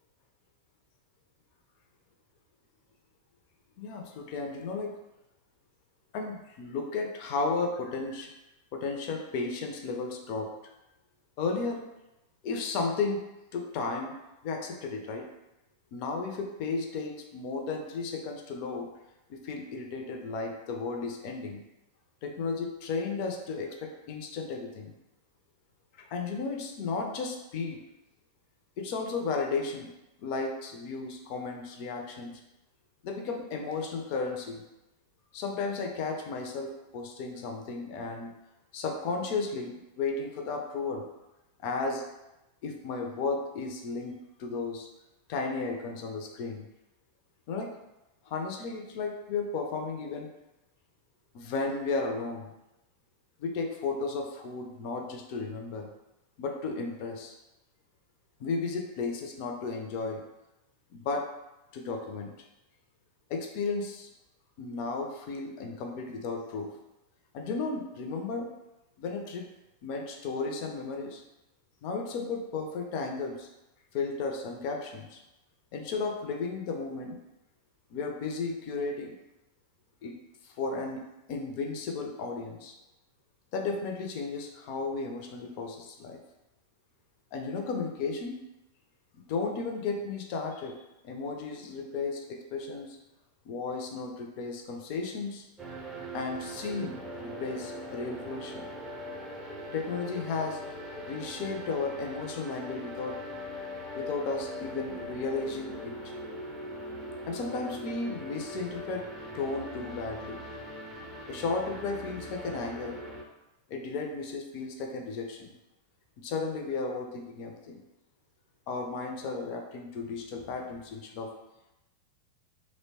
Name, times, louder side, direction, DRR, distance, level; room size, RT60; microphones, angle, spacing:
voice 1, 3.8-4.9 6.1-8.3 8.7-10.5 11.4-11.8 12.4-13.2 13.5-14.1 14.4-15.2 15.9-18.9 19.3-21.6 22.2-24.9 26.0-27.8 28.8-29.9 30.2-32.4 33.0-34.6 35.3-38.3 38.7-41.0 41.6-42.0 42.6-44.9 45.3-46.6 47.5-47.7 48.2-50.3 51.3-52.5 53.4-55.9 56.4-57.3 58.4-60.2 60.9-61.2 61.7-62.3 63.3-64.1 64.6-66.7 67.3-68.5 69.0-69.5 69.8-71.2 71.8-73.5 73.9-75.2 75.7-77.2 77.9-79.1 80.0-80.1 80.4-81.0 81.3-82.7 83.5-86.2 87.3-88.4 89.1-93.0 93.5-95.4 96.1-98.7 99.7-100.6 101.1-103.2 103.9-105.9 107.3-109.1 109.3-110.4 111.3-113.0 113.7-115.5 116.2-117.8 118.7-121.3, left 4 dB, 45° left, 3 dB, 0.4 m, -34 dB
sound 1, 95.6-113.2, equal, 15° right, 0.5 m, -41 dB
2.9 x 2.1 x 2.8 m, 0.95 s
figure-of-eight pair, 90°, 0 cm